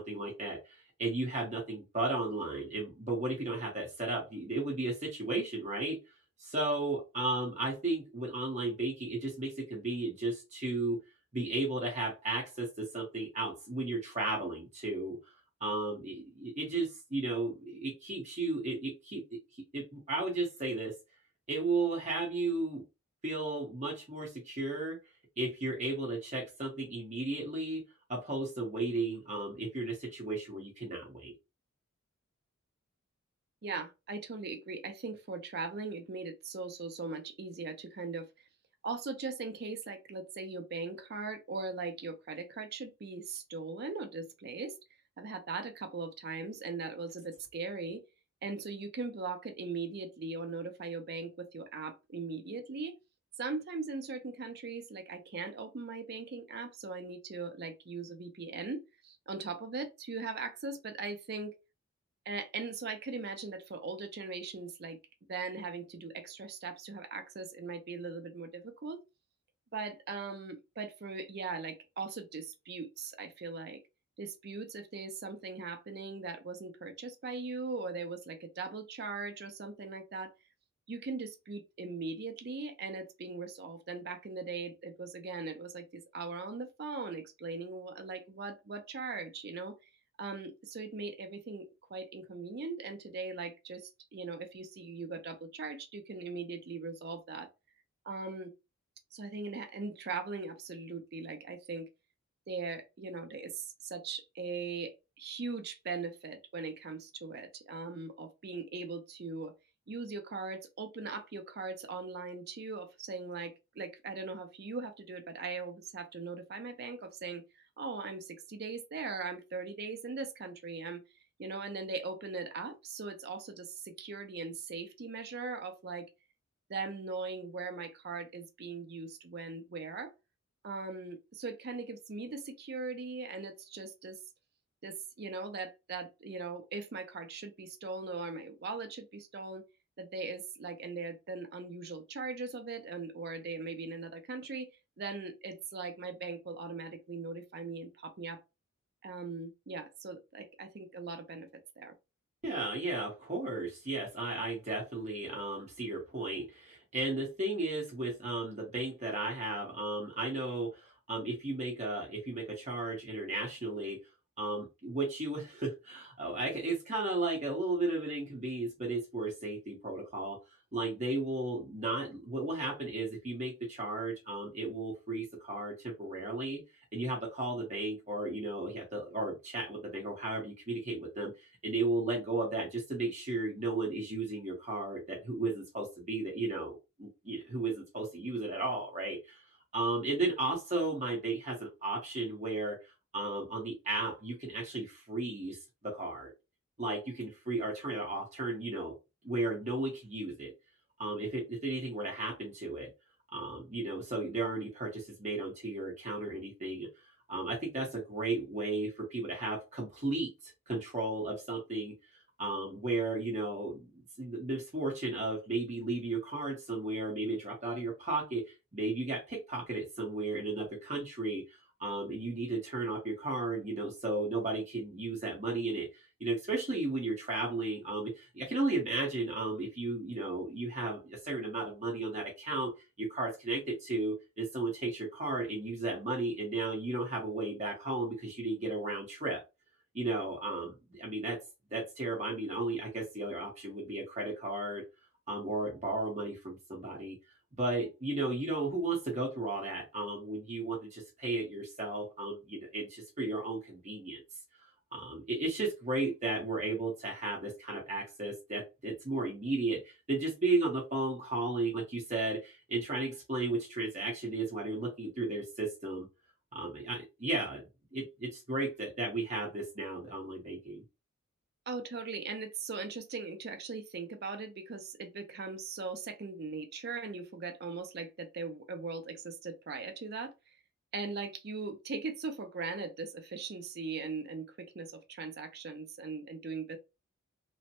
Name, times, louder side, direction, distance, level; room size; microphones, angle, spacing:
voice 1, 0.0-6.0 6.4-11.0 11.3-15.2 15.6-19.2 19.5-20.9 21.5-22.8 23.2-25.0 25.4-27.8 28.1-31.3 152.4-164.0 164.4-170.4 170.7-176.6 176.9-189.4 189.7-195.6 195.8-196.3 196.8-198.9 199.2-200.5 201.0-202.9 203.3-206.9 207.3-211.9 212.4-218.4 218.7-232.7 233.0-239.4 239.9-241.4 241.7-244.8 245.3-247.2 247.5-254.2 254.9-266.1 266.5-270.8, right 2 dB, 35° right, 0.9 m, -34 dB
voice 2, 33.6-38.3 38.8-44.7 45.2-48.0 48.4-52.9 53.4-61.5 62.3-65.0 65.3-69.0 69.7-73.8 74.2-80.3 80.9-89.8 90.2-97.5 98.0-98.5 99.1-101.9 102.5-109.5 109.9-117.4 117.8-121.0 121.4-126.1 126.7-130.1 130.6-134.2 134.8-139.6 140.0-144.7 145.0-148.4 149.0-151.5 151.8-151.9 271.7-280.3 280.9-286.8, right 4 dB, 50° right, 0.5 m, -40 dB
3.0 x 2.1 x 2.8 m
head